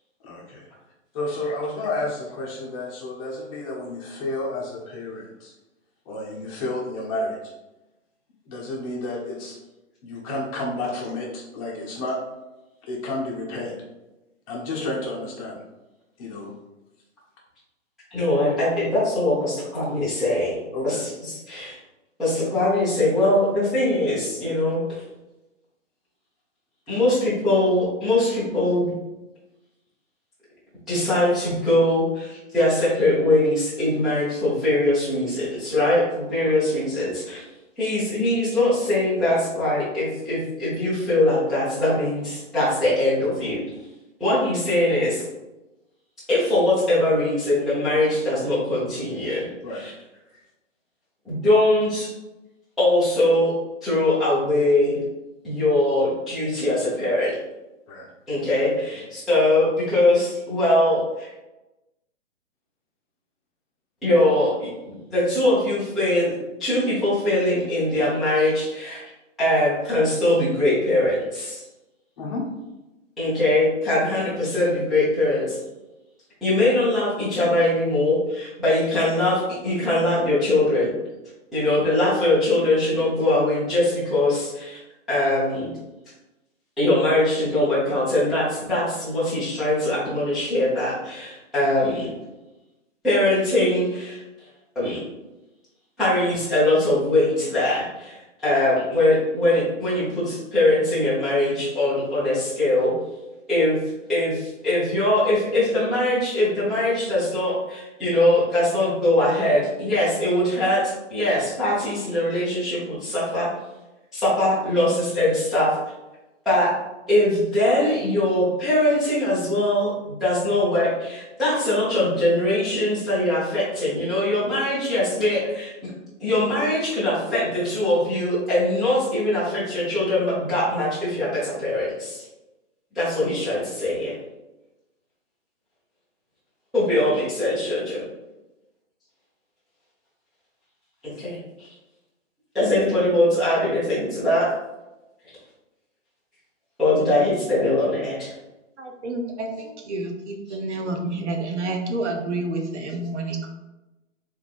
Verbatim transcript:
Okay. So, so I was going to ask the question then, so does it mean that when you fail as a parent, or you fail in your marriage, does it mean that it's you can't come back from it? Like it's not, it can't be repaired? I'm just trying to understand, you know. No, I, I think that's what Mister Kwame is saying. Okay. Mister Kwame is saying, well, the thing is, you know, most people, most people decide to go their separate ways in marriage for various reasons, right? For various reasons. He's he's not saying that's like if if if you feel like that, that means that's the end of you. What he's saying is, if for whatever reason the marriage does not continue, right, don't also throw away your duty as a parent. Right. Okay? So because well your the two of you fail two people failing in their marriage uh, can still be great parents. Mm-hmm. Okay, can one hundred percent be great parents. You may not love each other anymore, but you can love you can love your children. You know, the love for your children should not go away just because um, your marriage did not work out. And that's that's what he's trying to admonish here, that um, parenting um, carries a lot of weight there. Um, when when when you put parenting and marriage on, on a scale, if if if you're if, if the marriage if the marriage does not you know does not go ahead, yes, it would hurt. Yes, parties in the relationship would suffer suffer losses and stuff. But if then your parenting as well does not work, that's a lot of generations that you're affecting. You know, your marriage, yes, may Your marriage could affect the two of you and not even affect your children that much if you are better parents. That's what he's trying to say here. Hope it all makes sense, Jojo. Okay. Does anybody want to add anything to that? Or did I hit the nail on the head? I think I think you hit the nail on the head, and I do agree with him when it comes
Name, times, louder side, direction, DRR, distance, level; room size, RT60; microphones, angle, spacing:
voice 1, 0.2-0.7 1.1-5.5 6.1-7.5 8.4-9.6 10.0-12.2 12.8-13.7 14.5-15.6 16.2-16.5 20.7-21.0 33.9-34.0 44.3-44.4 49.6-49.8 57.9-58.1 72.2-72.4, left 2 dB, 30° left, -3 dB, 0.9 m, -31 dB
voice 2, 18.1-21.0 21.3-21.8 22.2-24.8 26.9-28.9 30.9-37.4 37.8-43.6 44.2-45.2 46.3-49.5 49.7-49.9 51.2-52.1 52.8-53.5 53.8-55.0 55.4-57.4 58.3-61.3 64.0-69.0 69.4-71.6 73.2-75.6 76.4-80.9 81.5-84.8 85.1-85.7 86.8-92.1 93.0-94.2 94.7-95.0 96.0-102.9 103.5-103.8 104.1-113.5 114.1-115.8 116.4-116.8 117.1-119.9 120.2-125.9 126.2-132.2 132.9-134.1 136.7-138.0 141.0-141.7 142.5-144.5 146.8-148.3, left 1 dB, ahead, -13 dB, 0.7 m, -22 dB
voice 3, 148.8-153.5, right 2 dB, 65° right, 3 dB, 0.8 m, -29 dB
3.6 x 3.5 x 2.4 m, 1.0 s
hypercardioid pair, 140°, 38 cm